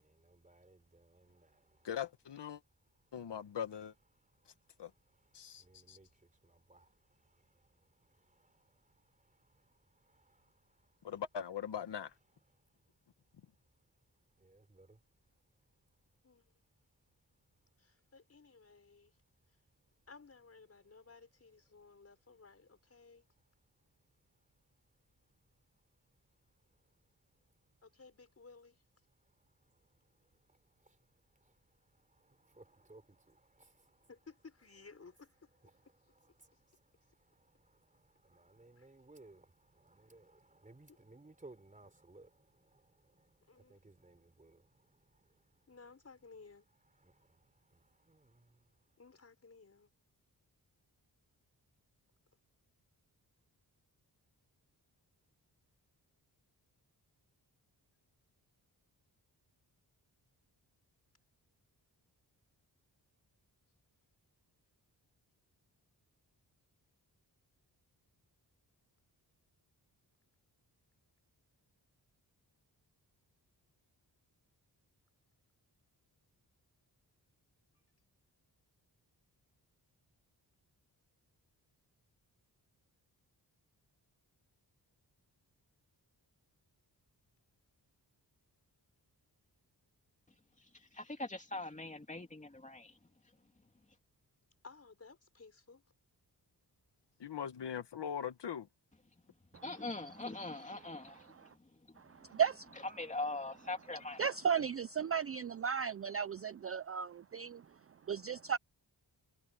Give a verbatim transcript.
Ain't nobody doing that. Good afternoon, my brother. In the Matrix, my boy. What about now? What about now? Yeah, it's better. Hmm. But anyway, I'm not worried about nobody titties going left or right, okay? Okay, Big Willie? What are you talking to? You. My name ain't Will. Maybe maybe you told him now Celeb. I think his name is Will. No, I'm talking to you. Okay. I'm talking to you. I think I just saw a man bathing in the rain. Oh, that was peaceful. You must be in Florida too. Mm-mm, mm-mm, mm-mm. That's I'm in uh South Carolina. That's funny because somebody in the line when I was at the um thing was just talking.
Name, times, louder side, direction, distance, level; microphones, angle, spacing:
voice 1, 0.0-1.9 5.6-6.1 6.4-6.9 7.5-8.8 9.2-9.6 10.0-10.5 14.4-15.0 30.5-30.6 30.8-31.0 31.5-31.6 32.1-34.1 36.4-36.7 37.3-45.3 47.0-47.4 47.7-48.6, right 2 dB, 20° right, 3.7 m, -62 dB
voice 2, 1.8-2.6 3.1-3.9 4.8-4.9 5.3-6.0 11.0-12.1 97.2-98.7, left 8 dB, 90° left, 1.6 m, -41 dB
voice 3, 16.2-16.6 17.8-19.1 20.1-23.2 27.8-28.8 34.1-35.5 38.8-38.9 43.5-43.8 45.7-46.7 49.0-49.9 77.7-77.8 94.6-95.8, left 4 dB, 35° left, 5.4 m, -57 dB
voice 4, 90.7-93.0 99.5-102.4 103.0-104.3, left 2 dB, 20° left, 2.8 m, -43 dB
voice 5, 102.0-102.8 104.2-107.7 108.1-108.6, right 7 dB, 35° right, 0.4 m, -35 dB
wide cardioid pair, 160°, 41 cm